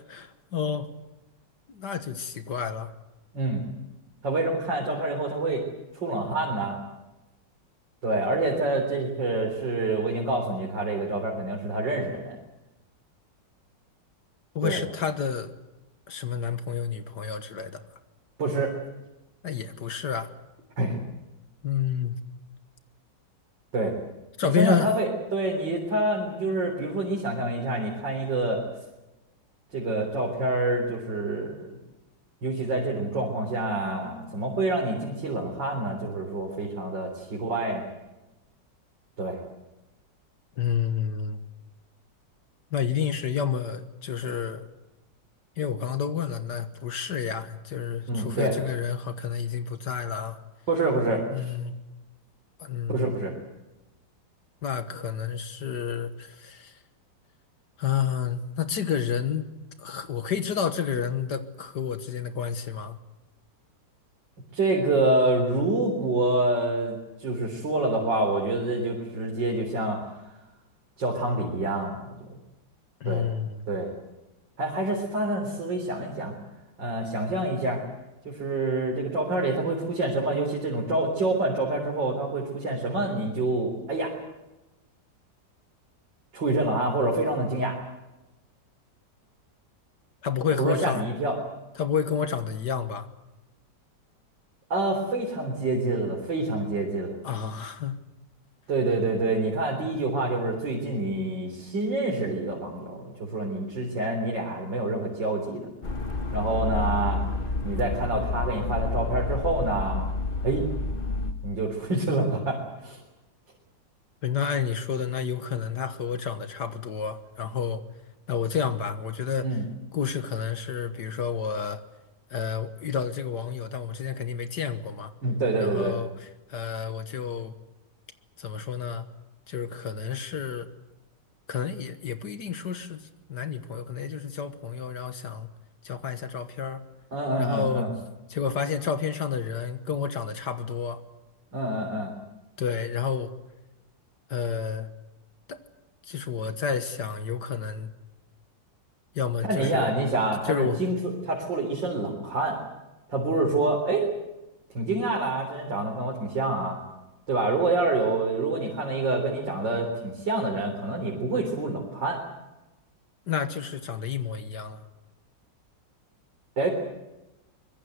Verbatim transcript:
哦，那就奇怪了。嗯，他为什么看照片以后他会出冷汗呢？对，而且他这个是我已经告诉你，他这个照片肯定是他认识的人。不会是对，她的什么男朋友、女朋友之类的吧？不是，那也不是啊。嗯，对，你想照片上，想他会，对你他就是，比如说你想象一下，你看一个这个照片儿，就是尤其在这种状况下，怎么会让你惊起冷汗呢？就是说非常的奇怪。对，嗯，那一定是要么就是，因为我刚刚都问了，那不是呀，就是除嗯，非这个对，人很可能已经不在了啊。不是不是嗯嗯，不是不是，那可能是，啊，那这个人和我可以知道这个人的和我之间的关系吗？这个如果就是说了的话，我觉得这就直接就像教堂里一样。对嗯对，还还是发散思维想一想，呃，想象一下，就是这个照片里它会出现什么，尤其这种招交换照片之后，它会出现什么，你就哎呀，出一身冷汗，或者非常的惊讶，他不会和我或者吓你一长，跳，他不会跟我长得一样吧？啊，非常接近了，非常接近了。啊，对对对对，你看第一句话就是最近你新认识的一个网友，就说你之前你俩没有任何交集的，然后呢，你在看到他给你发的照片之后呢，哎，你就出去了。对，那按你说的，那有可能他和我长得差不多。然后，那我这样吧，我觉得嗯故事可能是，比如说我，呃，遇到的这个网友，但我们之前肯定没见过嘛。嗯，对对然对对，后，呃，我就怎么说呢？就是可能是，可能也也不一定说是男女朋友，可能也就是交朋友，然后想交换一下照片儿，嗯然后嗯结果发现照片上的人跟我长得差不多。嗯嗯嗯嗯，对，然后。呃，但就是我在想，有可能，要么就看你呀，你是想他就是我，是惊出他出了一身冷汗，他不是说哎挺惊讶的啊，这人长得跟我挺像啊，对吧？如果要是有，如果你看到一个跟你长得挺像的人，可能你不会出冷汗。那就是长得一模一样了。哎，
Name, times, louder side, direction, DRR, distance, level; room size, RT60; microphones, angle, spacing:
voice 1, 0.1-0.9 1.7-2.9 14.6-15.5 16.1-17.8 19.4-20.3 21.6-22.2 24.4-24.9 40.6-41.4 42.7-44.7 45.6-50.4 51.3-51.7 52.6-53.2 54.6-56.8 57.8-59.5 59.8-63.0 73.0-73.7 90.2-91.0 91.8-93.1 97.2-98.0 114.2-117.8 118.3-119.6 119.9-121.8 122.3-125.1 125.6-127.5 128.4-129.1 129.5-130.7 131.5-135.5 135.8-136.8 137.4-137.9 138.3-141.0 142.6-143.3 144.3-144.9 145.5-145.6 146.1-147.9 149.2-149.9 150.5-150.8 163.3-164.8, left 7 dB, 65° left, 10 dB, 1.9 m, -30 dB
voice 2, 4.2-5.6 5.9-6.7 8.0-12.4 14.6-14.8 18.4-18.7 20.8-21.0 23.7-23.9 24.4-28.6 29.7-31.8 32.4-37.8 39.2-39.4 48.1-48.5 50.7-51.2 52.9-53.3 64.5-70.0 71.0-72.3 73.0-73.2 73.7-73.9 74.6-76.4 76.8-77.8 78.2-84.1 86.3-87.8 90.5-91.4 94.7-97.2 98.7-105.7 106.3-107.2 107.6-110.1 110.4-110.7 111.4-113.0 119.4-119.6 125.2-125.9 137.1-137.9 141.5-142.1 149.4-152.6 153.1-154.1 154.7-156.8 157.3-162.2 166.6-166.7, right 2 dB, 80° right, -1 dB, 4.5 m, -27 dB
sound 1, 105.8-111.3, left 3 dB, 30° left, 1.6 m, -29 dB
24.5 x 22.0 x 8.0 m, 1.0 s
omnidirectional pair, 2.0 m